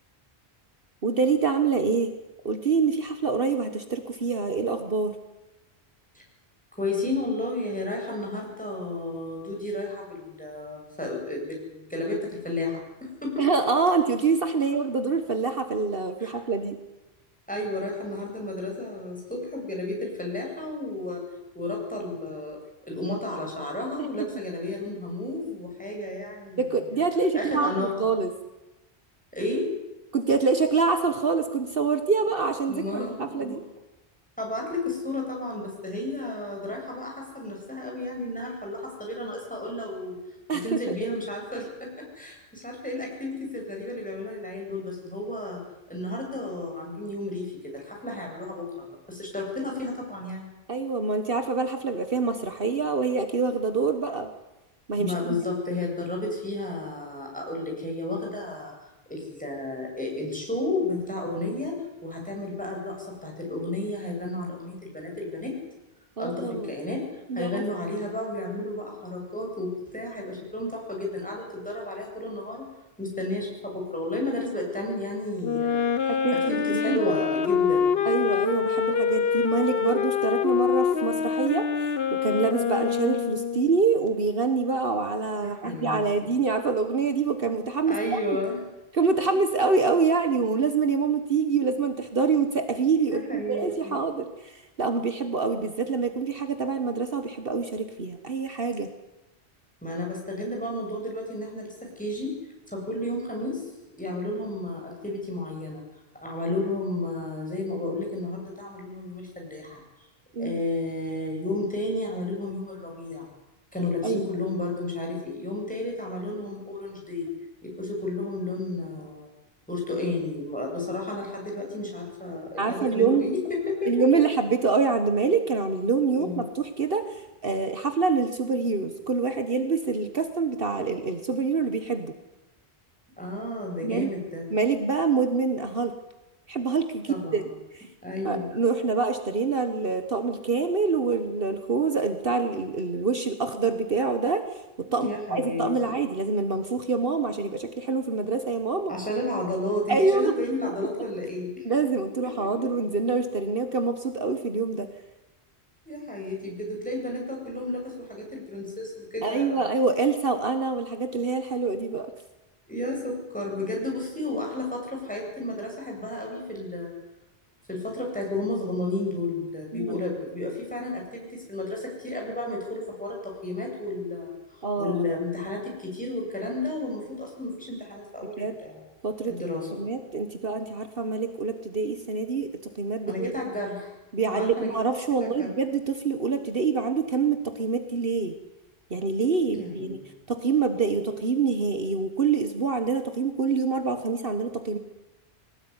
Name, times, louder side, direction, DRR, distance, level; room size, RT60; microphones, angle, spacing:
voice 1, 1.0-2.1 2.4-5.1 13.4-16.8 24.0-24.3 26.6-28.3 30.1-33.6 40.5-40.8 50.7-54.3 54.9-55.4 66.2-66.7 67.3-67.6 76.1-77.0 78.0-81.9 82.2-88.2 88.9-98.9 110.3-110.5 114.0-114.3 122.6-123.2 123.9-132.1 133.8-134.1 134.5-135.9 136.5-137.4 137.7-137.9 138.2-144.6 144.9-148.9 149.9-150.3 151.6-154.9 159.2-162.1 169.7-170.0 174.6-175.0 178.4-178.6 179.0-179.3 179.8-182.5 182.7-183.3 184.1-188.3 188.9-190.0 190.3-194.8, right 4 dB, 60° right, 8 dB, 1.6 m, -26 dB
voice 2, 6.8-13.4 16.2-16.3 17.5-21.2 21.5-22.6 22.9-26.6 27.3-27.9 29.3-29.7 32.7-33.6 34.4-40.2 40.5-45.6 45.9-50.5 55.0-58.7 59.1-61.8 62.0-65.5 66.2-72.7 73.0-76.2 76.5-78.0 85.4-86.3 87.9-88.6 93.1-94.0 99.8-102.3 102.7-103.7 104.0-105.8 106.2-109.8 110.4-113.3 113.7-117.3 117.6-119.3 119.7-123.9 126.1-126.4 133.2-134.4 137.1-137.4 138.0-138.5 144.9-145.9 148.9-151.7 152.4-152.5 155.9-159.7 162.7-166.9 167.7-174.4 174.8-178.8 179.2-179.7 183.0-183.9 184.3-184.8 185.2-185.5 189.5-190.0, left 2 dB, 5° left, -1 dB, 8.0 m, -32 dB
Wind instrument woodwind instrument, 75.4-83.8, left 7 dB, 70° left, 1.3 m, -25 dB
22.0 x 18.5 x 9.8 m, 1.0 s
omnidirectional pair, 1.1 m